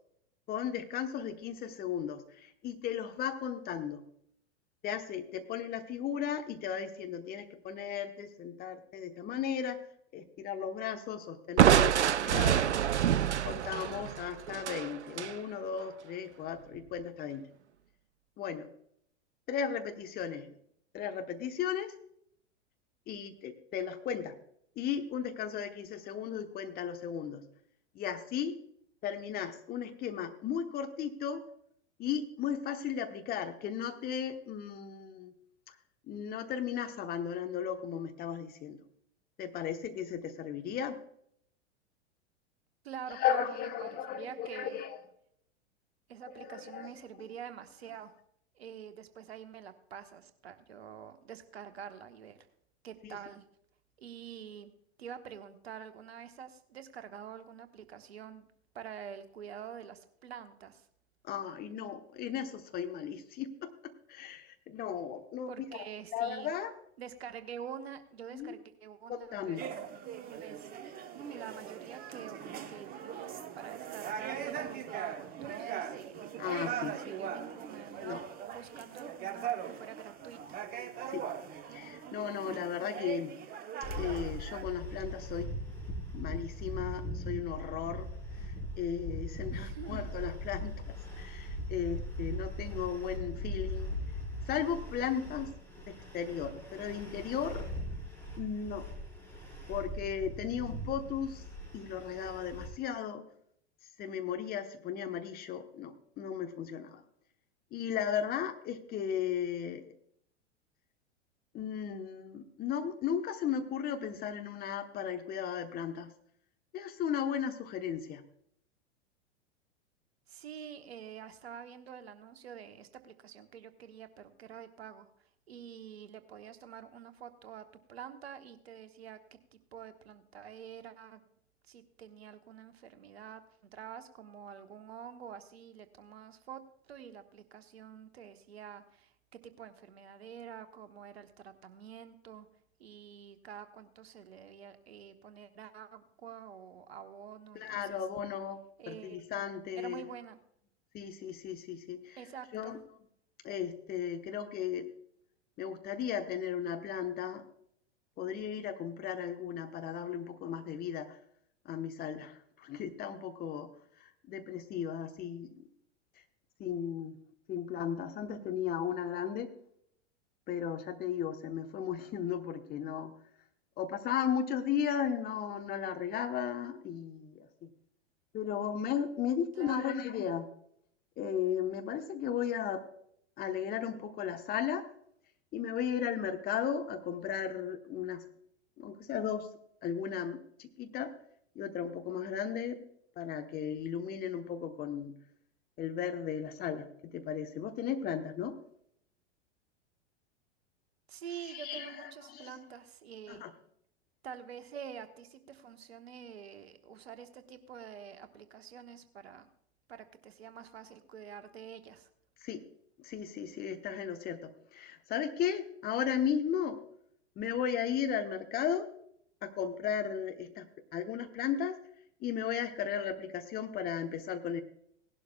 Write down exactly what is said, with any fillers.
con descansos de quince segundos y te los va contando. Te hace, te pone la figura y te va diciendo, tienes que ponerte, sentarte de esta manera, estirar los brazos, sostener. Contamos hasta veinte. uno, dos, tres, cuatro y cuenta hasta veinte. Bueno, tres repeticiones. Tres repeticiones y te, te las cuenta. Y un descanso de quince segundos y cuenta los segundos. Y así terminás un esquema muy cortito y muy fácil de aplicar, que no te mmm, no terminás abandonándolo como me estabas diciendo. ¿Te parece que se te serviría? Claro, porque parecería que esa aplicación me serviría demasiado. Eh, después ahí me la pasas para yo descargarla y ver qué sí, tal. Sí. Y te iba a preguntar, ¿alguna vez has descargado alguna aplicación para el cuidado de las plantas? Ay, no, en eso soy malísima. No, no. Porque mira, sí, verdad, descargué una, yo descargué una, también. Pues, la mayoría que, que para descargar, ah, sí. no. buscando que fuera gratuita. Sí. No, no, la verdad que eh, yo con las plantas soy malísima, soy un horror. Eh, se me han muerto las plantas. Este, no tengo buen feeling, salvo plantas de exterior, pero de interior no, porque tenía un potus y lo regaba demasiado, se me moría, se ponía amarillo, no, no me funcionaba. Y la verdad es que mmm, no, nunca se me ocurrió pensar en una app para el cuidado de plantas. Es una buena sugerencia. Sí, eh, estaba viendo el anuncio de esta aplicación que yo quería, pero que era de pago, y le podías tomar una foto a tu planta y te decía qué tipo de planta era, si tenía alguna enfermedad, encontrabas como algún hongo así, le tomas foto y la aplicación te decía qué tipo de enfermedad era, cómo era el tratamiento y cada cuánto se le debía eh, poner agua o abono. Claro, entonces, abono, fertilizante. Eh, era muy buena. Sí, sí, sí, sí, sí. Exacto. Yo este, creo que me gustaría tener una planta, podría ir a comprar alguna para darle un poco más de vida a mi sala, porque está un poco depresiva, así, sin, sin plantas. Antes tenía una grande, pero ya te digo, se me fue muriendo porque no, o pasaban muchos días, no, no la regaba y así. Pero me, me diste una buena idea. Eh, me parece que voy a alegrar un poco la sala y me voy a ir al mercado a comprar unas, aunque sea dos, alguna chiquita y otra un poco más grande para que iluminen un poco con el verde de la sala. ¿Qué te parece? Vos tenés plantas, ¿no? Sí, yo tengo muchas plantas y tal vez eh, a ti sí te funcione usar este tipo de aplicaciones para, para que te sea más fácil cuidar de ellas. Sí, sí, sí, sí, estás en lo cierto. ¿Sabes qué? Ahora mismo me voy a ir al mercado a comprar estas, algunas plantas y me voy a descargar la aplicación para empezar con el,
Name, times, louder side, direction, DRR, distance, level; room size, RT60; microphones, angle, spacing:
voice 1, 0.5-4.0 4.8-9.8 10.1-12.7 13.4-17.5 18.4-18.7 19.5-20.5 20.9-21.9 23.1-24.4 24.8-27.4 27.9-28.5 29.0-31.4 32.0-35.3 35.7-35.8 36.1-38.8 39.4-41.0 43.1-45.0 46.3-46.9 53.0-53.2 61.2-65.8 66.1-66.7 68.3-68.5 69.1-69.6 76.4-76.9 78.0-78.2 81.1-81.2 81.7-83.4 84.0-85.5 86.1-88.1 88.5-94.0 94.5-95.5 95.9-97.7 98.4-98.9 99.7-101.4 101.7-103.3 104.0-107.0 107.7-109.9 111.5-116.1 116.7-118.2 147.5-148.6 148.9-150.0 150.9-152.2 152.5-152.8 153.4-154.9 155.6-157.4 158.2-161.2 161.6-163.7 164.0-165.6 166.6-167.2 167.5-169.5 170.5-173.1 173.8-177.7 178.3-180.5 181.2-182.8 183.4-184.9 185.5-188.2 188.8-189.5 189.8-191.1 191.5-192.8 193.2-195.2 195.8-198.6 201.5-202.5 203.3-203.5 212.4-212.6 213.0-216.8 217.4-218.9 219.4-220.7 220.9-221.8 222.2-224.6, left 8 dB, 25° left, 6 dB, 1.1 m, -35 dB
Crushing, 11.6-15.4, right 10 dB, 80° right, 0.5 m, -26 dB
voice 2, 42.8-44.8 46.1-48.1 48.5-52.5 52.8-53.4 54.0-54.7 55.0-58.5 58.7-60.9 65.5-66.5 67.0-69.9 70.4-70.7 71.2-72.4 72.7-76.3 76.7-78.2 78.5-80.4 89.5-90.0 120.3-125.1 125.5-131.2 131.7-142.5 142.8-148.0 148.8-149.2 149.8-150.4 152.2-152.7 179.5-180.0 201.1-203.5 204.2-209.5 209.9-212.1, right 8 dB, 65° right, 9 dB, 1.2 m, -47 dB
sound 1, 69.6-84.6, right 9 dB, 25° right, 1.0 m, -40 dB
sound 2, 83.8-102.7, equal, 5° left, 4.1 m, -40 dB
18.0 x 11.5 x 2.3 m, 0.68 s
figure-of-eight pair, 95°, 34 cm